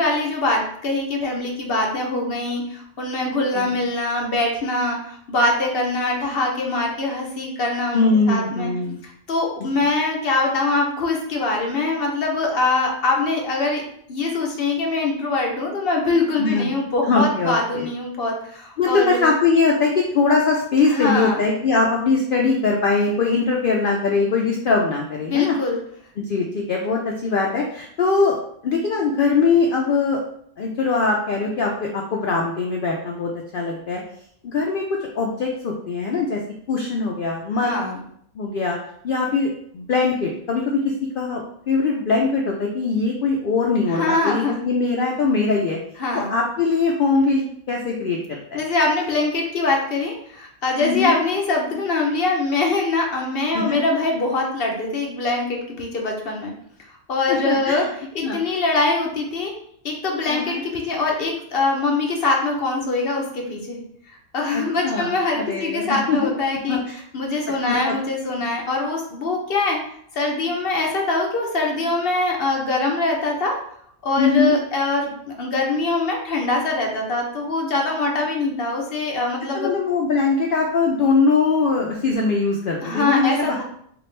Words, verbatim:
वाली जो बात कही कि फैमिली की बातें हो गई, उनमें घुलना-मिलना, बैठना, बातें करना, ठहाके मार के हँसी करना हुँ, उनके हुँ, साथ में। हुँ। तो मैं क्या बताऊँ आपको इसके बारे में, मतलब अ, आपने अगर ये सोच रही हैं कि मैं इंट्रोवर्ट हूँ, तो मैं बिल्कुल भी नहीं हूँ, हाँ, बहुत ओके, ओके। बातूनी हूँ, बहुत। मतलब बस और आपको ये होता है कि थोड़ा-सा स्पेस चाहिए होता हाँ, है कि आप अपनी स्टडी कर पाएँ, कोई इंटरफेयर ना करे, कोई डिस्टर्ब ना करे, है ना? बिल्कुल। जी, ठीक है, बहुत अच्छी बात है। तो देखिए ना घर में अब अ, चलो आप कह रहे हो कि आपके आपको बरामदे में बैठना बहुत अच्छा लगता है। घर में कुछ ऑब्जेक्ट्स होते हैं, है ना? जैसे कुशन हो गया, मग हाँ, हो गया या फिर ब्लैंकेट। कभी-कभी किसी का फेवरेट ब्लैंकेट होता है कि ये कोई और नहीं ओढ़ सकता, हाँ, ये हाँ, ये मेरा है तो मेरा ही है। तो हाँ। आपके लिए होम फील कैसे क्रिएट करता है? जैसे आपने ब्लैंकेट की बात करी, अ, हुँ, जैसे ही हुँ। आपने इस शब्द का नाम लिया, मैं ना अ, मैं और मेरा भाई बहुत लड़ते थे एक ब्लैंकेट के पीछे बचपन में। और अ, हाँ, इतनी लड़ाई होती थी, एक तो हाँ, ब्लैंकेट हाँ। के पीछे और एक अ, मम्मी के साथ में कौन सोएगा उसके पीछे। अ, अच्छा, बचपन में हर किसी के अरे! साथ में होता है कि मुझे सोना है, बहुत मुझे सोना है, और वो स वो क्या है, सर्दियों में ऐसा था कि वो सर्दियों में अ, गरम रहता था, और हुँ, हुँ। अ, गर्मियों में ठंडा-सा रहता था, तो वो ज़्यादा मोटा भी नहीं था, उसे अ, अच्छा मतलब मतलब वो ब्लैंकेट आप दोनों सीज़न में यूज़ करते थे, हाँ, मतलब ऐसा मतलब था।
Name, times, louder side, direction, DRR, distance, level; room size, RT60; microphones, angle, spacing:
voice 1, 0.0-8.7 9.0-13.8 14.1-19.3 20.8-21.4 25.3-25.8 37.6-38.0 43.9-44.7 46.0-46.3 48.5-56.5 57.1-57.9 58.1-59.5 59.8-63.8 64.3-66.8 67.1-69.8 70.1-73.6 74.0-79.7 82.8-83.6, left 3 dB, 50° left, 0 dB, 0.8 m, -23 dB
voice 2, 7.9-9.0 16.4-16.7 17.1-17.9 18.8-25.6 26.2-28.4 28.6-30.2 30.6-34.0 34.4-36.4 36.7-37.8 38.3-38.8 39.0-41.4 41.7-45.8 46.1-48.6 50.8-51.1 53.5-53.8 57.3-57.9 58.2-58.4 60.3-60.6 64.5-66.3 66.7-66.8 67.7-68.0 74.2-74.5 79.5-83.6, left 4 dB, 85° left, 0 dB, 0.4 m, -21 dB
4.2 x 2.4 x 3.2 m, 0.67 s
omnidirectional pair, 1.5 m